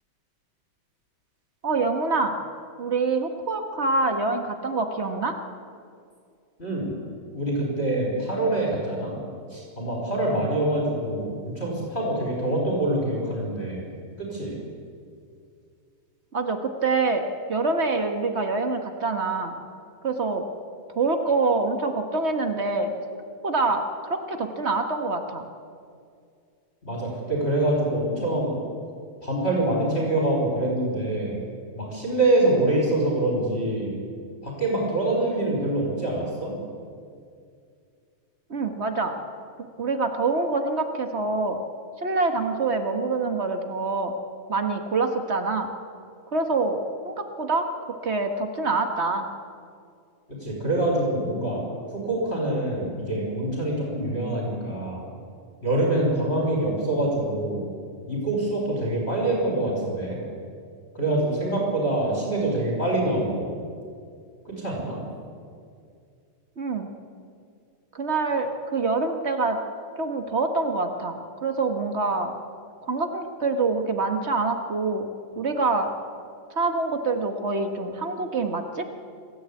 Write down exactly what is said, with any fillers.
어, 영훈아, 우리 후쿠오카 여행 갔던 거 기억나? 우리 그때 팔월에 갔잖아? 아마 팔월 말이어가지고 엄청 습하고 되게 더웠던 걸로 기억하는데, 그치? 맞아, 그때 여름에 우리가 여행을 갔잖아. 그래서 더울 거 엄청 걱정했는데 생각보다 그렇게 덥진 않았던 것 같아. 맞아. 그때 그래가지고 엄청 반팔도 많이 챙겨가고 그랬는데, 막 실내에서 오래 있어서 그런지 밖에 막 돌아다닐 일은 별로 없지 않았어? 응, 맞아. 우리가 더운 거 생각해서 실내 장소에 머무르는 거를 더 많이 골랐었잖아. 그래서 생각보다 그렇게 덥진 않았다. 그치. 그래가지고 뭔가 후쿠오카는 이게 온천이 조금 유명하니까 여름에는 관광객이 없어가지고 입국 수속도 되게 빨리 했던 것 같은데. 그래가지고 생각보다 시내도 되게 빨리 나오고. 그렇지 않나? 응. 그날 그 여름 때가 조금 더웠던 것 같아. 그래서 뭔가 관광객들도 그렇게 많지 않았고, 우리가 찾아본 곳들도 거의 좀 한국인 맛집?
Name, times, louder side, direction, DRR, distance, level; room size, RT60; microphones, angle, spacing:
voice 1, 1.6-2.4 2.8-5.3 16.3-19.5 20.0-20.5 20.9-22.9 23.4-25.5 38.5-39.2 39.8-41.6 42.0-44.1 44.5-45.7 46.3-49.3 66.6-66.9 67.9-69.6 70.0-72.3 72.8-75.1 75.4-75.9 76.5-78.9, right 3 dB, 40° right, 5 dB, 0.9 m, -25 dB
voice 2, 6.6-6.9 7.3-9.2 9.5-13.8 14.2-14.6 26.8-28.6 29.2-31.4 31.7-33.9 34.4-36.6 50.3-51.6 51.9-55.0 55.6-57.6 58.1-60.2 60.9-63.5 64.4-65.0, right 1 dB, 20° left, -2 dB, 4.5 m, -25 dB
26.5 x 15.0 x 8.4 m, 2.3 s
omnidirectional pair, 3.3 m